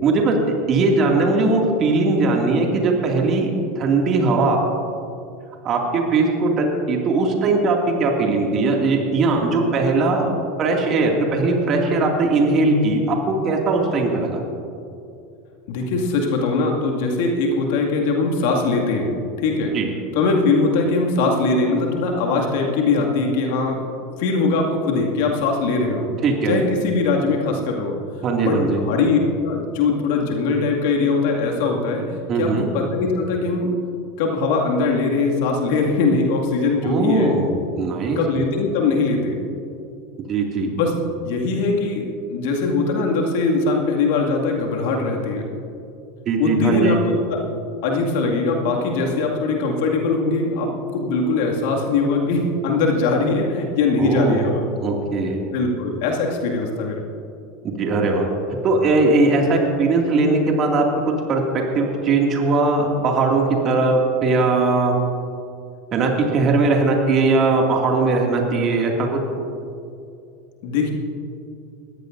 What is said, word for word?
मुझे बस ये जानना है, मुझे वो फीलिंग जाननी है कि जब पहली ठंडी हवा आपके फेस को टच की, तो उस टाइम पे आपकी क्या फीलिंग थी? या य या जो पहला फ्रेश एयर जो पहली फ्रेश एयर आपने इन्हेल की, आपको कैसा उस टाइम पे लगा? देखिए, सच बताऊँ ना तो जैसे एक होता है कि जब हम साँस लेते हैं, ठीक है? जी। तो हमें फ़ील होता है कि हम साँस ले रहे हैं, मतलब थोड़ा आवाज़ टाइप की भी आती है कि हाँ, फ़ील होगा आपको खुद ही कि आप साँस ले रहे हो, ठीक है। चाहे किसी भी राज्य में ख़ासकर हो। हाँ जी, हाँ और जी। पहाड़ी अ, जो थोड़ा जंगल टाइप का एरिया होता है, ऐसा होता है हुँ, कि आपको हुँ। पता नहीं चलता कि हम कब हवा अंदर ले रहे हैं, साँस ले रहे हैं, नहीं ऑक्सीजन जो भी है, ओह! नाइस। कब लेते हैं, कब नहीं लेते। जी, जी। बस यही है कि जैसे होता है ना अंदर से इंसान पहली बार जाता है, घबराहट रहती है। जी, जी। उतनी हाँ देर जी। आपको थोड़ा अजीब-सा लगेगा, बाकी जैसे आप थोड़े कंफर्टेबल होंगे, आपको बिल्कुल एहसास नहीं होगा कि अंदर जा रही है या नहीं जा रही है हवा। ओह! ओके। बिल्कुल, ऐसा एक्सपीरियंस था मेरा। जी, अरे वाह! तो ए ए ऐसा एक्सपीरियंस लेने के बाद आपका कुछ पर्सपेक्टिव चेंज हुआ पहाड़ों की तरफ, या है ना कि शहर में रहना चाहिए या पहाड़ों में रहना चाहिए, ऐसा कुछ? देखिए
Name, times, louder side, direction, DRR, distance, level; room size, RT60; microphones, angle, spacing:
voice 1, 0.0-3.5 3.8-4.7 5.6-14.4 19.7-19.9 26.2-26.6 28.2-28.8 32.3-32.7 36.8-37.5 37.8-38.2 40.3-40.7 46.3-47.0 54.0-54.4 54.8-55.4 57.6-58.3 58.6-64.9 65.9-69.2, right 3 dB, 40° right, 1 dB, 2.3 m, -19 dB
voice 2, 15.7-19.7 20.1-23.8 24.2-26.1 26.5-28.0 28.4-32.1 32.4-33.7 34.2-37.3 38.2-39.4 40.6-40.9 41.2-42.0 42.3-45.4 46.4-47.4 47.8-54.6 55.5-57.0 70.6-70.9, left 3 dB, 60° left, 0 dB, 2.1 m, -21 dB
20.5 x 15.0 x 2.6 m, 2.5 s
hypercardioid pair, 85°, 0 cm